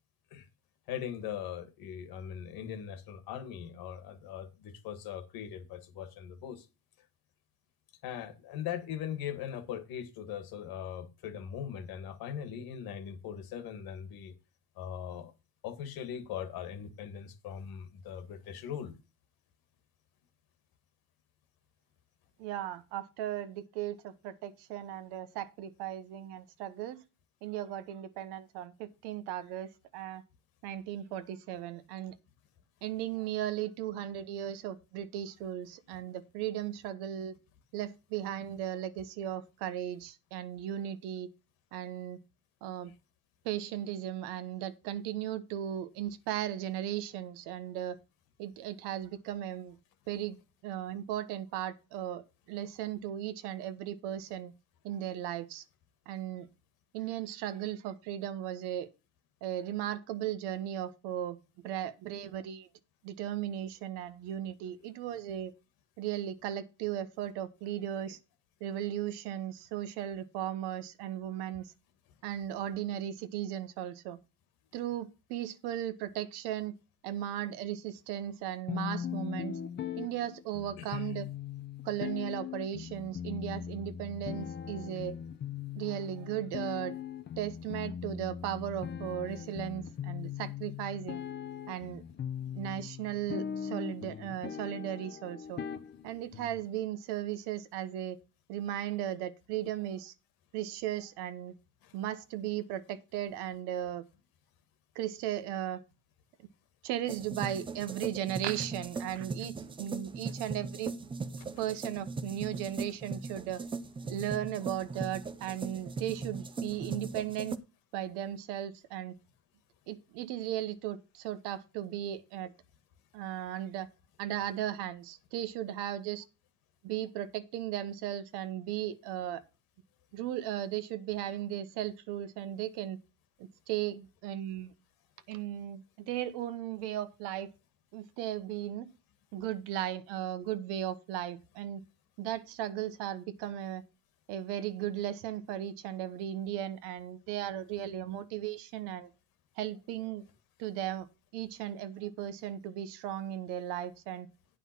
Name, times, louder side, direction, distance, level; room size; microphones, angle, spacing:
voice 1, 0.9-6.7 8.0-14.3 14.8-15.3 15.6-18.9 80.8-81.0 101.8-101.9 111.4-111.5, left 9 dB, 60° left, 1.7 m, -40 dB
voice 2, 22.4-27.0 27.4-30.2 30.6-32.1 32.8-37.3 37.7-41.3 41.7-42.2 42.6-42.9 43.4-48.0 48.4-49.8 50.1-54.5 54.8-55.6 56.1-56.5 56.9-58.9 59.4-61.4 61.6-62.7 63.0-65.5 66.0-68.2 68.6-71.7 72.2-74.2 74.7-76.8 77.0-79.6 80.0-81.3 81.8-85.2 85.7-87.0 87.4-91.2 91.7-92.0 92.5-95.6 96.0-98.2 98.5-100.1 100.5-101.5 101.9-104.0 104.9-105.8 106.8-110.9 111.6-113.6 114.1-117.6 117.9-119.2 119.9-122.5 123.1-123.9 124.2-126.2 126.8-129.4 130.1-133.0 133.4-134.7 135.3-137.5 137.9-138.9 139.3-141.8 142.2-143.8 144.3-149.1 149.6-150.2 150.6-151.1 151.3-154.3, right 11 dB, 75° right, 1.3 m, -36 dB
sound 1, 78.7-96.7, left 8 dB, 25° left, 0.7 m, -40 dB
sound 2, 107.1-117.6, right 4 dB, 15° right, 0.4 m, -39 dB
9.6 x 5.6 x 5.8 m
cardioid pair, 155°, 41 cm